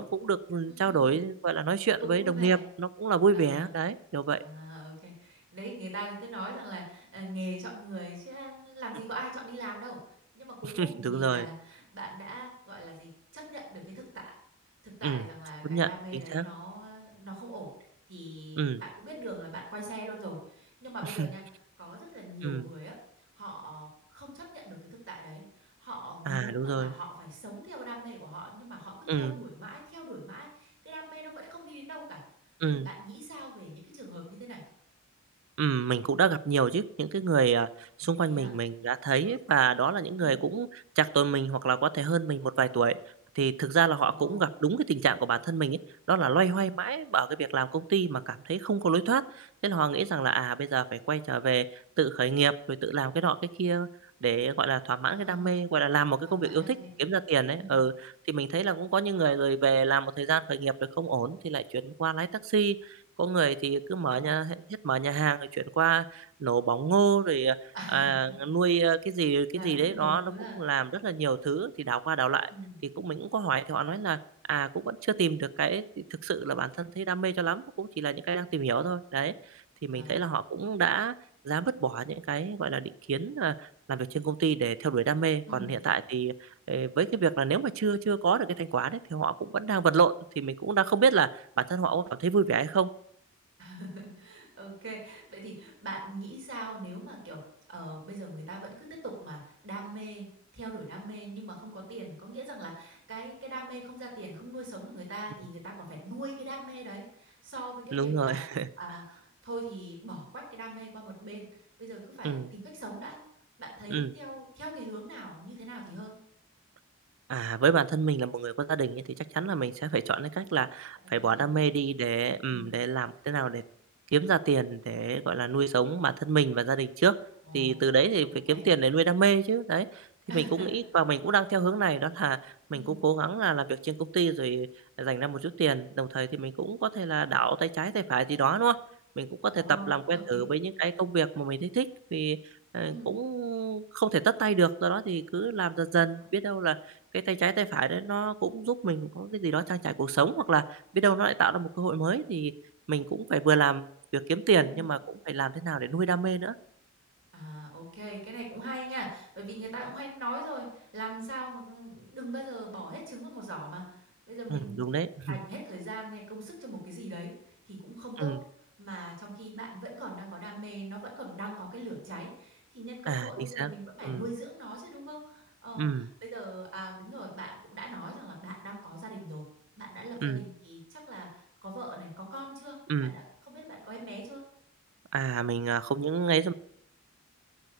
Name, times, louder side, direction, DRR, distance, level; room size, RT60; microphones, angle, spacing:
voice 1, 0.0-4.4 10.8-11.5 15.0-15.2 15.6-16.4 18.6-18.8 21.2-21.3 22.4-22.7 26.3-26.9 29.1-29.4 32.6-32.9 35.6-37.7 38.0-40.7 41.0-43.0 43.4-45.8 46.1-51.7 52.0-53.9 54.2-67.6 67.9-72.5 73.0-74.2 74.5-79.3 79.8-81.1 81.4-86.3 86.7-92.9 107.9-108.7 112.2-112.5 113.9-114.1 117.3-119.0 119.3-123.6 124.1-127.2 127.5-130.1 130.3-134.7 135.0-138.8 139.2-142.4 142.7-146.8 147.1-152.5 152.9-153.9 154.1-155.0 155.3-156.5 164.5-165.4 168.2-168.4 173.1-173.7 174.0-174.2 175.8-176.1 180.2-180.4 182.9-183.1 185.1-186.5, right 6 dB, 90° right, 18 dB, 0.4 m, -27 dB
voice 2, 0.7-1.2 2.0-2.6 3.3-3.8 4.4-10.0 10.3-14.3 14.8-17.7 18.1-21.4 21.8-23.0 23.4-32.2 32.6-34.6 38.2-38.5 40.2-40.4 43.9-44.5 55.0-55.6 56.3-56.9 57.6-57.8 64.1-64.4 67.7-68.2 69.5-70.6 72.5-72.8 79.9-80.2 85.5-85.8 93.6-97.4 97.7-100.3 100.5-108.4 108.8-113.2 113.6-116.1 121.0-121.6 122.5-122.7 127.4-127.8 128.2-128.7 130.3-130.7 132.7-133.0 139.5-140.5 142.9-143.2 154.6-154.9 157.3-164.8 165.3-168.3 168.8-179.4 179.8-184.4, right 2 dB, 65° right, 0 dB, 3.8 m, -42 dB
7.9 x 7.0 x 7.9 m, 0.69 s
head